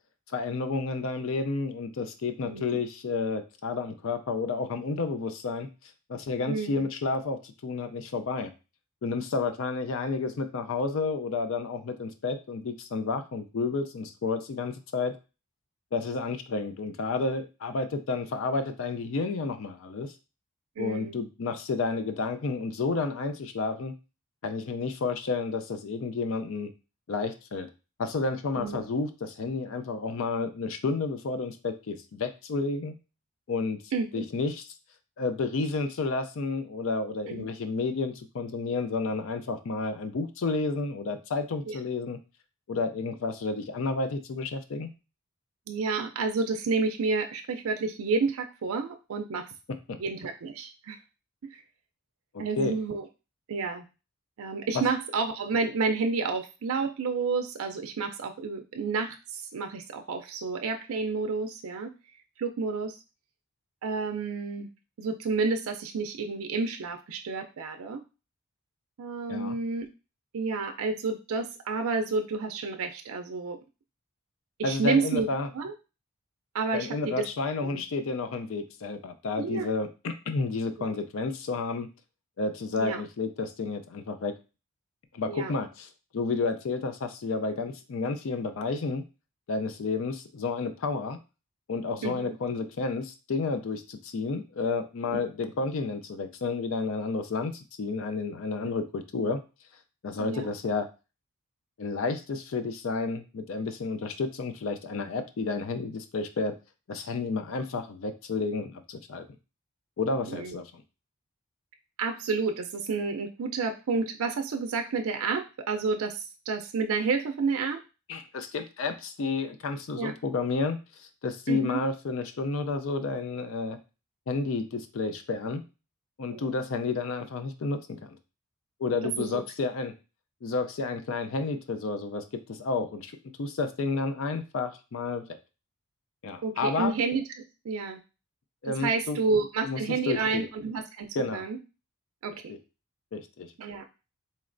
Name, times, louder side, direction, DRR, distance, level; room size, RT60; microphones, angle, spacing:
voice 1, 0.3-5.7 6.1-8.5 9.0-15.2 15.9-20.1 20.8-23.9 24.4-26.7 27.1-27.7 28.0-33.0 33.5-33.8 34.1-34.6 35.2-42.2 42.7-44.9 52.3-52.8 54.7-54.8 69.3-69.6 74.6-75.5 76.7-81.9 82.4-84.4 85.1-89.0 89.5-91.2 91.7-99.4 100.0-100.9 101.8-106.5 106.9-109.2 110.0-110.7 118.1-123.8 124.3-125.6 126.2-128.2 128.8-129.9 130.4-133.1 133.4-135.2 136.2-136.9 138.6-139.2 139.6-139.8 140.1-140.4 141.1-141.4 142.5-142.6 143.1-143.5, left 4 dB, 60° left, 8 dB, 0.4 m, -31 dB
voice 2, 2.4-2.8 6.5-6.8 20.8-21.2 28.6-28.8 33.9-34.2 37.3-37.5 41.7-41.8 45.7-49.5 50.0-51.0 51.5-51.6 52.4-53.0 53.5-53.8 54.4-61.9 62.4-63.0 63.8-64.7 65.0-68.0 69.0-69.9 70.3-73.6 74.6-75.3 75.5-75.7 76.5-77.2 77.7-77.8 79.4-79.7 80.8-80.9 82.8-83.0 85.3-85.5 92.0-92.4 95.1-95.2 100.2-100.5 110.1-110.5 112.0-117.8 120.0-120.1 121.5-121.8 126.3-126.5 129.2-129.4 136.4-137.2 137.6-138.0 138.6-141.6 142.2-142.5 143.6-143.8, right 4 dB, 70° right, 5 dB, 0.4 m, -30 dB
4.2 x 3.0 x 2.5 m, 0.30 s
head